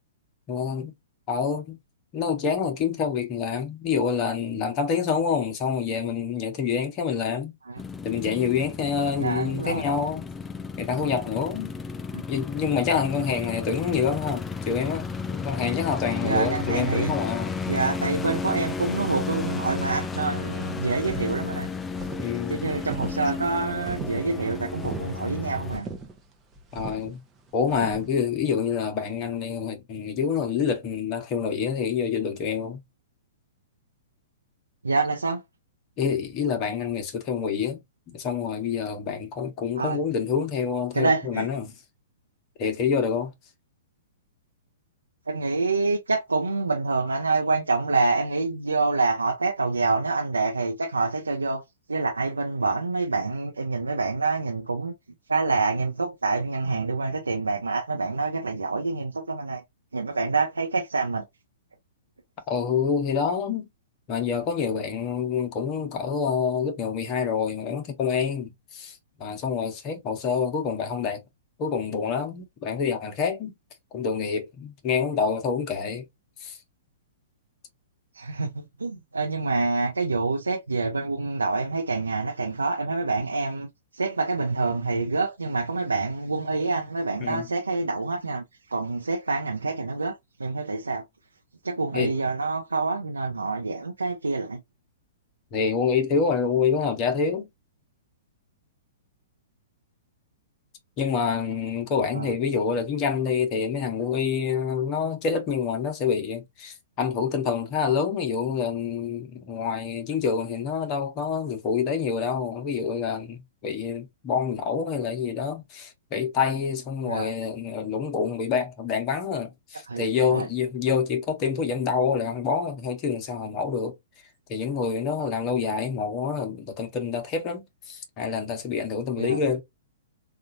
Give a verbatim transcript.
Ờ, ờ, nấu chán là kiếm thêm việc làm, ví dụ là làm tám tiếng xong đúng không, xong rồi về mình nhận thêm dự án khác mình làm, thì mình chạy nhiều dự án ờ, khác nhau để tăng thu nhập nữa. nhưng, nhưng mà chắc là ngân hàng này tuyển nhiều lắm ha, tụi em á, ngân hàng chắc là toàn của tụi em tuyển không à. Thì là em bên có em cũng có một bên khảo sát cho dễ giới thiệu lắm. Ừ. Trong hồ sơ nó dễ giới thiệu bạn cũng thử với nhau. Rồi, ủa mà ví, ví dụ như là bạn anh đi hồi, hồi trước là lý lịch đã theo loại gì á, thì giờ giờ được cho em không? Dạ là sao? Ý, ý là bạn anh ngày xưa theo ngụy á, xong rồi bây giờ bạn có cũng có Ờ, muốn định hướng theo ở theo đây theo ngành đó không, thì thì vô được không? em nghĩ chắc cũng bình thường anh ơi, quan trọng là em nghĩ vô là họ test đầu vào, nếu anh đạt thì chắc họ sẽ cho vô. Với lại bên bển mấy bạn em nhìn mấy bạn đó nhìn cũng khá là nghiêm túc, tại ngân hàng liên quan tới tiền bạc mà, mấy bạn nói rất là giỏi với nghiêm túc lắm anh ơi, nhìn mấy bạn đó thấy khác xa mình. Ừ thì đó, mà giờ có nhiều bạn cũng cỡ uh, lớp nghề mười hai rồi mà bạn có thi công an, mà xong rồi xét hồ sơ cuối cùng bạn không đạt, cuối cùng buồn lắm, bạn phải đi học ngành khác cũng tội nghiệp, nghe cũng tội mà thôi cũng kệ. Ơ, nhưng mà cái vụ xét về bên quân đội em thấy càng ngày nó càng khó, em thấy mấy bạn em xét ba cái bình thường thì rớt, nhưng mà có mấy bạn quân y á anh, mấy bạn đó Ừ. xét thấy đậu hết nha, còn xét ba ngành khác thì nó rớt, em không thấy tại sao. Chắc quân y thì, do nó khó nên họ giảm cái kia lại. thì quân y thiếu rồi, quân y có nào chả thiếu, nhưng mà cơ bản thì ví dụ là chiến tranh đi thì mấy thằng quân y nó chết ít nhưng mà nó sẽ bị ảnh hưởng tinh thần khá là lớn, ví dụ là ngoài chiến trường thì nó đâu có nghiệp vụ y tế nhiều đâu, ví dụ là bị bom nổ hay là gì đó, gãy tay xong rồi lũng bụng bị bắn đạn bắn rồi. Chắc thì Thì vô, vô vô chỉ có tiêm thuốc giảm đau là ăn bó thôi chứ làm sao mà nổ được. Thì những người nó làm lâu dài một á, là thần kinh ta thép lắm, hay là người ta sẽ bị ảnh hưởng tâm lý ghê.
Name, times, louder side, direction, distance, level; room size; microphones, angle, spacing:
voice 1, 0.5-0.9 1.3-1.8 2.1-7.5 8.0-10.3 10.8-11.7 12.3-17.6 22.2-22.7 26.7-27.2 27.5-32.8 36.0-37.8 38.1-41.7 42.6-43.3 62.5-63.6 64.1-71.2 71.6-73.5 73.9-76.0 76.4-76.6 87.2-87.5 91.9-92.1 95.5-97.5 101.0-123.9 124.5-129.6, left 6 dB, 35° left, 1.0 m, -27 dB
sound 1, 7.8-25.8, left 4 dB, 15° left, 0.3 m, -33 dB
voice 2, 9.2-9.8 12.1-12.2 16.2-17.1 17.7-21.7 22.5-25.9 27.9-28.0 34.8-35.4 39.8-40.0 40.9-41.5 45.3-51.6 51.9-54.9 55.3-59.6 59.9-61.2 78.1-83.7 83.9-88.4 88.7-90.1 90.4-91.0 91.6-94.6 102.1-102.3 117.1-117.3 119.9-120.5 129.2-129.4, right 3 dB, 85° right, 0.7 m, -26 dB
sound 2, 21.0-28.1, right 3 dB, 20° right, 0.8 m, -39 dB
3.5 x 2.5 x 2.6 m
figure-of-eight pair, 115°, 0 cm